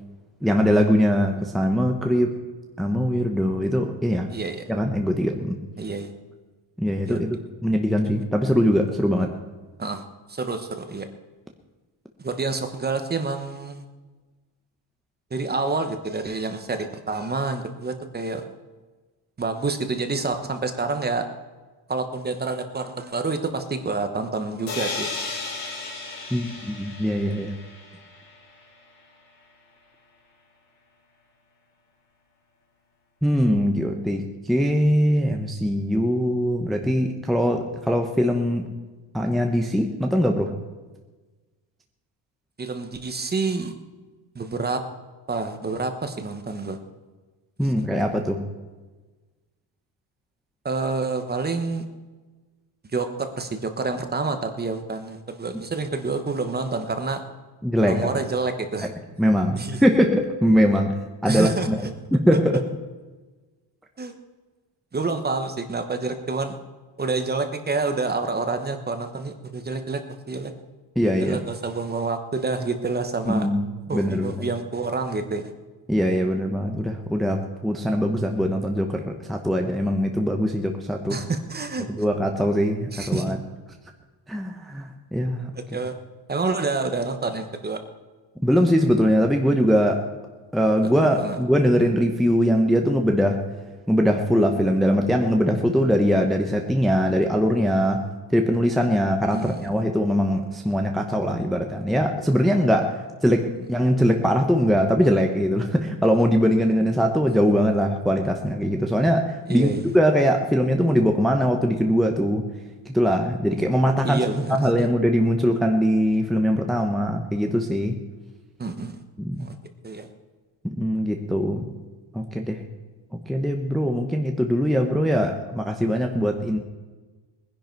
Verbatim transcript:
yang ada lagunya Cause I'm a creep, I'm a weirdo itu ini ya, iya, iya. ya kan Ego tiga. Iya, iya. Iya itu iya. itu menyedihkan sih, tapi seru juga, seru banget. Uh, seru seru iya. Guardians of the Galaxy emang dari awal gitu, dari yang seri pertama, yang kedua tuh kayak bagus gitu. Jadi sampai sekarang ya, kalaupun dia ada keluar terbaru itu pasti gue tonton juga sih. Iya iya iya. Hmm, G O T G, M C U, berarti kalau kalau film A-nya D C nonton nggak bro? Film D C beberapa, beberapa sih nonton bro. Hmm, kayak apa tuh? Uh, paling Joker sih, Joker yang pertama tapi ya bukan yang kedua. Bisa yang kedua aku belum nonton karena jelek. Rumornya jelek gitu. Memang, memang adalah. Gue belum paham sih kenapa jelek, cuman udah jelek nih kayak udah aura-auranya kalau nonton nih udah jelek-jelek pasti jelek. Iya iya. Gak usah buang waktu dah gitulah sama hmm, hobi yang kurang gitu. Iya iya bener banget. Udah udah putusannya bagus lah buat nonton Joker satu aja. Emang itu bagus sih Joker satu. Kedua kacau sih, kacau banget. Ya. Oke. Emang lu udah udah nonton yang kedua? Belum sih sebetulnya, tapi gue juga uh, gue gue dengerin review yang dia tuh ngebedah ngebedah full lah film, dalam artian ngebedah full tuh dari ya dari settingnya, dari alurnya, dari penulisannya, karakternya. Wah itu memang semuanya kacau lah ibaratnya. Ya sebenarnya enggak jelek, yang jelek parah tuh enggak, tapi jelek gitu. Kalau mau dibandingkan dengan yang satu jauh banget lah kualitasnya kayak gitu. Soalnya bingung juga kayak filmnya tuh mau dibawa kemana waktu di kedua tuh, gitulah. Jadi kayak mematahkan iya, hal yang udah dimunculkan di film yang pertama kayak gitu sih. Hmm. Gitu ya. Hmm, gitu. Oke deh. Oke deh bro, mungkin itu dulu ya bro ya. Makasih banyak buat in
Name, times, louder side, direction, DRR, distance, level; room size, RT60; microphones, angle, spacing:
voice 1, 0.4-2.4 2.8-4.3 4.7-5.6 6.8-9.4 26.3-27.6 33.2-38.7 39.1-40.6 47.6-48.5 57.6-58.1 59.2-61.7 62.1-62.6 71.0-71.4 73.3-73.7 73.9-74.5 75.9-81.2 81.9-83.4 84.3-85.5 88.4-90.1 90.5-93.4 93.9-98.1 98.3-102.9 103.2-112.5 112.9-114.2 114.5-118.0 119.2-119.5 120.6-121.7 122.1-122.6 123.3-126.6, equal, ahead, 3 dB, 0.8 m, -22 dB
voice 2, 4.3-4.6 5.8-6.1 7.1-7.2 9.8-10.0 10.3-11.1 12.2-13.8 15.3-18.4 19.4-21.2 21.9-25.1 42.6-43.7 44.3-44.8 45.3-46.8 47.6-47.7 50.6-51.8 52.9-57.2 57.9-58.9 59.6-59.9 61.3-61.9 64.0-64.1 64.9-66.6 67.0-70.0 70.3-70.5 71.2-73.5 73.9-75.4 81.1-81.9 82.9-83.2 85.7-85.9 86.3-87.8 91.0-91.4 99.3-99.7 109.5-109.8 114.0-114.9 118.6-119.0 119.4-119.5 119.8-120.1, right 3 dB, 20° right, 7 dB, 1.0 m, -28 dB
sound 1, 24.7-28.5, left 3 dB, 70° left, 4.3 m, -34 dB
19.5 x 10.5 x 4.6 m, 1.3 s
cardioid pair, 140°, 50 cm